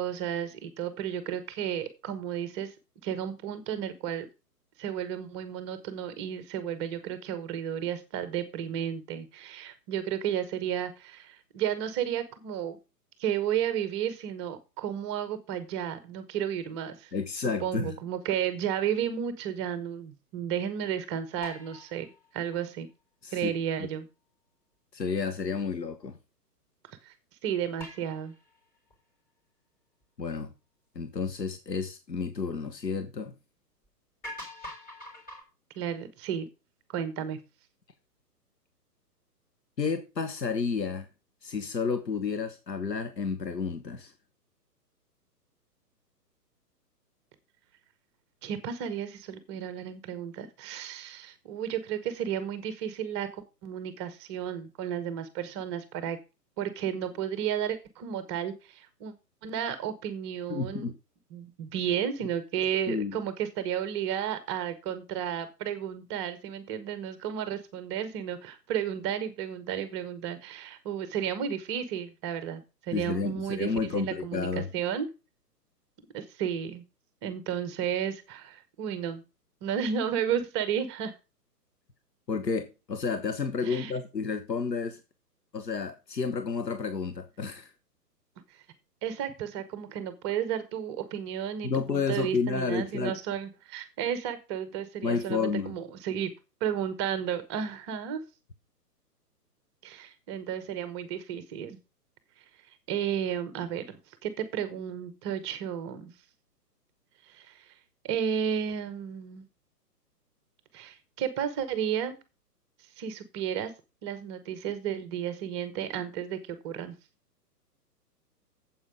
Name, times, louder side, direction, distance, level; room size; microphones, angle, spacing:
voice 1, 0.0-2.7 3.0-4.3 4.8-12.8 13.2-22.9 23.3-24.1 27.0-27.1 27.4-28.3 35.8-36.5 36.9-37.4 48.4-56.2 56.6-59.1 59.4-60.9 61.3-75.1 76.1-76.8 77.2-79.2 79.6-81.2 83.6-83.9 89.0-96.3 96.6-98.2 99.8-101.8 102.9-106.1 107.3-107.8 108.0-109.4 110.7-112.2 113.0-113.7 114.0-117.0, right 9 dB, 15° right, 0.8 m, -33 dB
voice 2, 17.1-17.9 23.2-23.5 23.8-23.9 24.9-26.2 30.2-30.5 30.9-33.3 39.8-41.1 41.4-44.1 60.5-60.9 62.9-63.2 72.9-74.7 82.3-85.0 85.5-87.7 91.6-93.1 95.0-95.8, left 5 dB, 80° left, 1.3 m, -31 dB
sound 1, 21.4-22.9 27.8-29.0 30.0-30.1 33.9-34.0 34.2-35.4, left 1 dB, 15° left, 3.7 m, -44 dB
8.7 x 7.7 x 5.0 m
figure-of-eight pair, 125°, 49 cm